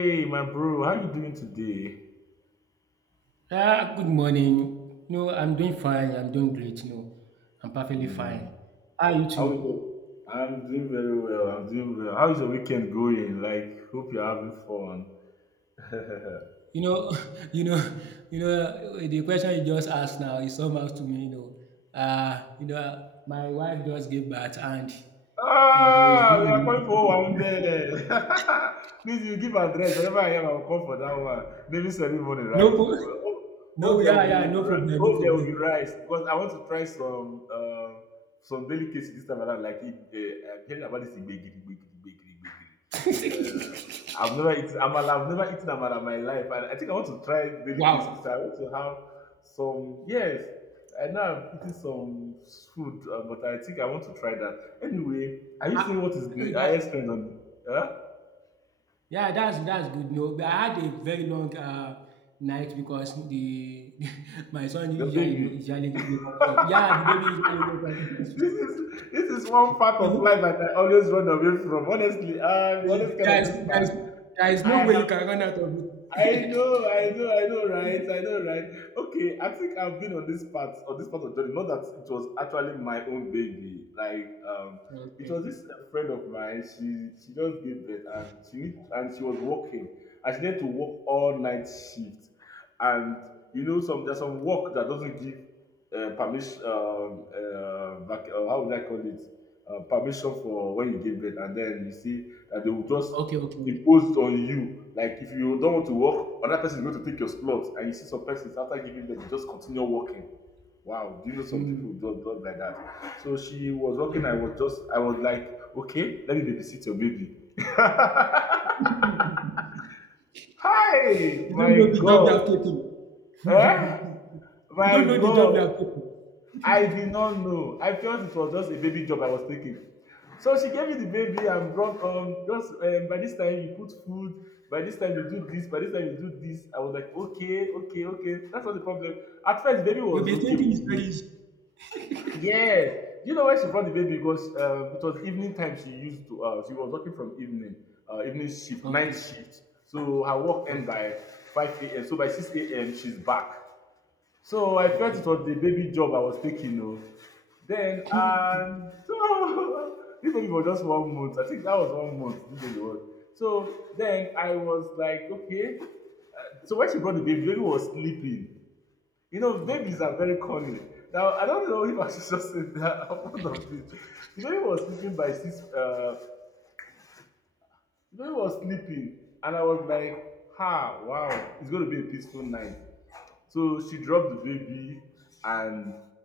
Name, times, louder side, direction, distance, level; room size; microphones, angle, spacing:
voice 1, 0.0-2.0 7.9-8.5 9.4-9.9 10.3-15.1 15.8-16.4 25.4-32.7 33.0-33.4 33.8-38.0 38.5-42.1 42.4-42.7 43.3-43.6 44.1-49.0 49.6-50.5 50.9-55.3 55.6-57.3 57.6-57.9 65.0-65.5 65.9-73.9 74.6-75.0 76.1-84.8 85.2-89.9 90.2-92.2 92.4-93.3 93.5-95.4 95.9-99.2 99.7-102.2 102.5-103.2 103.6-110.2 110.9-115.5 115.7-117.3 117.6-119.3 119.6-120.1 120.6-122.4 123.5-124.0 124.7-125.7 126.6-129.8 130.1-134.3 134.7-139.2 139.4-141.0 141.9-147.7 148.1-149.4 149.9-153.6 154.5-157.3 157.7-160.0 160.2-163.0 163.4-165.9 166.3-168.5 169.3-170.9 171.1-176.2 176.8-177.2 178.1-179.1 179.4-180.2 180.6-182.8 183.1-183.3 183.5-185.0 185.4-186.0, left 3 dB, 15° left, 0.5 m, -27 dB
voice 2, 3.5-4.8 5.1-7.1 7.6-8.5 9.0-9.6 16.7-21.5 21.9-25.0 25.8-26.7 27.0-27.4 29.9-30.0 32.5-33.0 33.8-35.5 42.9-44.3 47.8-48.2 55.7-56.0 56.4-56.8 59.1-62.0 62.4-68.4 70.0-70.2 72.8-74.0 74.4-76.4 77.8-78.0 84.9-85.3 88.2-88.3 103.1-103.7 111.5-111.9 114.1-114.2 118.8-119.4 120.3-120.5 121.5-122.8 123.4-124.1 124.8-125.9 126.5-126.9 140.1-141.2 141.8-142.5 148.8-149.2 150.7-150.8 158.1-158.4 169.6-169.8, right 8 dB, 60° right, 0.6 m, -26 dB
9.2 x 8.7 x 2.6 m
cardioid pair, 90°, 20 cm